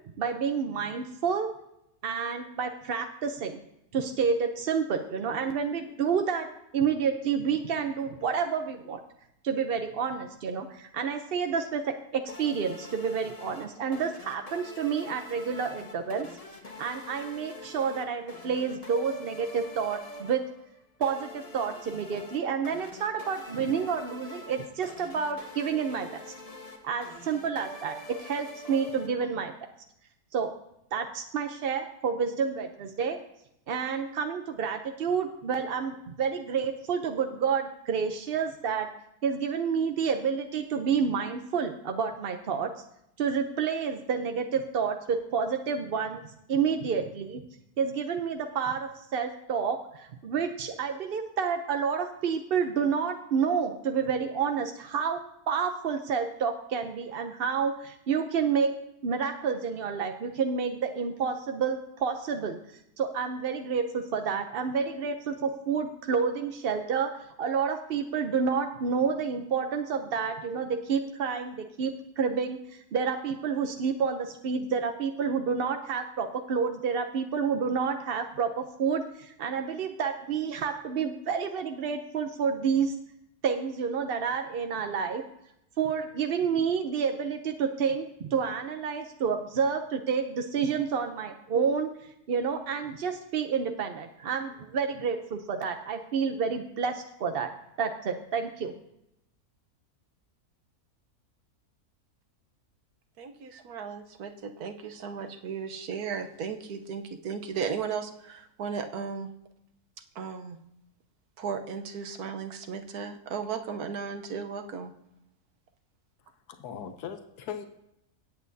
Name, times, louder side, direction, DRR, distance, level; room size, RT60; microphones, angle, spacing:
voice 1, 0.2-1.5 2.0-3.6 3.9-6.5 6.7-9.0 9.4-16.3 16.8-20.5 21.0-26.2 26.8-29.5 30.3-30.5 30.9-33.2 33.7-38.9 39.2-42.7 43.2-46.2 46.5-47.4 47.8-58.7 59.0-83.0 83.4-85.2 85.8-91.9 92.3-97.5 97.8-98.7, right 6 dB, 55° right, 6 dB, 0.7 m, -29 dB
Strings n Synths melody., 12.3-29.7, left 1 dB, 25° left, 1.0 m, -46 dB
voice 2, 103.2-109.3 110.1-110.6 111.4-114.9, right 6 dB, 80° right, 7 dB, 1.4 m, -35 dB
voice 3, 116.5-117.7, left 8 dB, 85° left, 7 dB, 1.3 m, -39 dB
17.0 x 8.5 x 2.7 m, 0.81 s
omnidirectional pair, 1.6 m